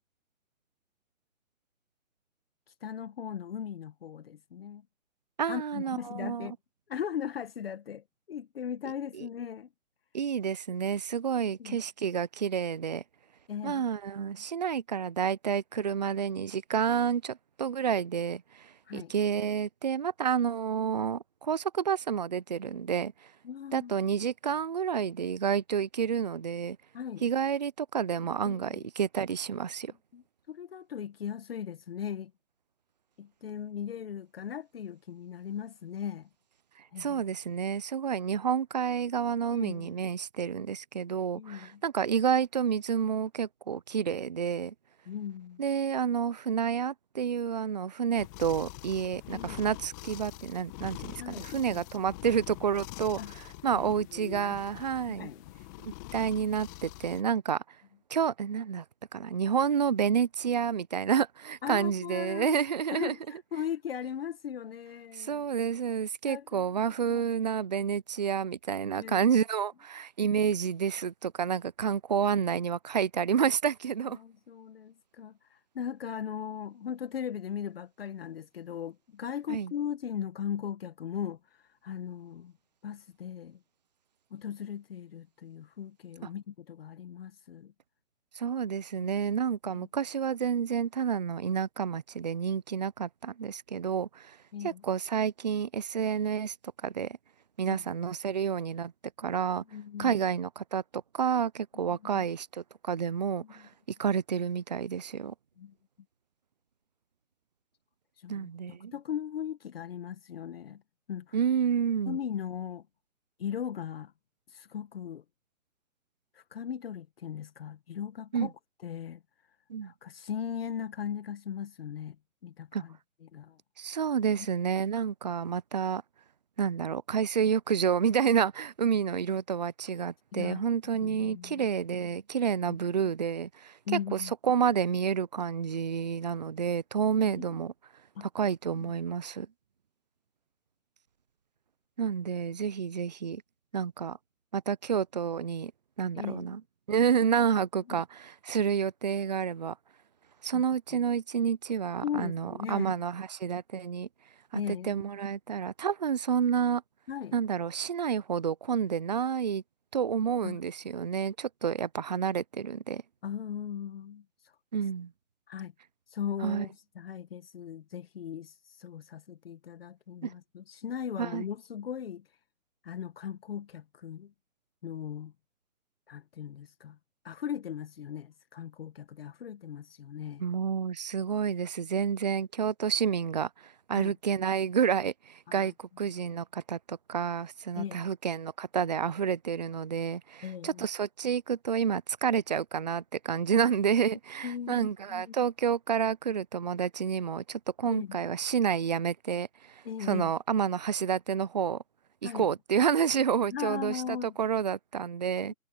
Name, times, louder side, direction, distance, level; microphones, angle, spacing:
voice 1, 2.8-4.8 5.5-6.5 6.9-9.7 11.6-11.8 13.5-13.9 18.9-19.1 23.4-23.9 26.9-27.3 28.4-28.8 30.1-32.3 33.2-36.3 36.9-37.2 39.5-39.9 41.3-41.8 45.1-45.6 49.3-49.6 51.2-51.5 53.2-53.3 53.7-53.9 54.1-54.9 55.2-55.4 61.6-62.6 62.9-65.5 66.3-67.3 69.0-69.3 74.0-82.5 82.8-83.6 84.3-87.7 89.0-89.1 89.7-89.9 94.5-94.8 97.7-97.8 99.6-100.2 102.1-102.3 103.4-103.7 105.6-105.7 108.2-110.8 111.1-111.4 112.1-112.8 113.4-114.1 114.5-115.2 116.3-118.5 118.8-119.2 119.8-122.2 122.4-123.0 123.2-123.6 130.3-130.6 131.0-131.7 132.7-132.8 133.9-134.3 137.4-137.6 138.2-138.3 138.8-138.9 146.2-146.5 147.9-148.0 150.5-150.6 150.9-151.1 152.0-153.0 154.5-155.1 157.1-157.4 160.4-160.6 163.2-164.2 165.5-165.7 166.1-172.2 172.8-174.3 174.8-175.3 176.1-177.0 177.2-180.4 183.9-184.1 185.5-185.7 187.8-188.0 190.4-190.8 194.4-195.2 197.9-198.2 199.9-200.3 202.2-202.5 203.5-204.4, left 9 dB, 45° left, 1.7 m, -38 dB
voice 2, 5.4-6.5 9.1-9.3 10.1-13.0 13.6-23.1 23.7-26.8 27.2-29.9 37.0-44.7 45.6-55.3 55.8-57.6 58.1-58.8 59.1-63.2 65.1-74.2 79.5-79.7 88.4-94.4 94.6-96.5 96.8-97.2 97.6-98.9 99.2-99.6 100.0-103.6 104.0-105.3 108.3-108.9 111.3-112.2 118.3-118.5 119.7-119.9 122.7-122.8 123.8-126.0 126.6-133.8 134.1-137.7 138.2-139.5 142.0-143.4 143.7-144.2 144.5-145.7 146.0-146.6 146.9-149.8 150.4-154.1 154.5-156.8 157.3-159.6 159.9-163.0 164.7-165.1 166.4-166.7 170.2-170.3 171.2-171.4 180.4-201.8 202.2-205.5, right 7 dB, 30° right, 0.6 m, -29 dB
Purring Cat - Schnurrende Katze, 48.2-57.2, left 20 dB, 15° left, 1.1 m, -45 dB
hypercardioid pair, 155°, 42 cm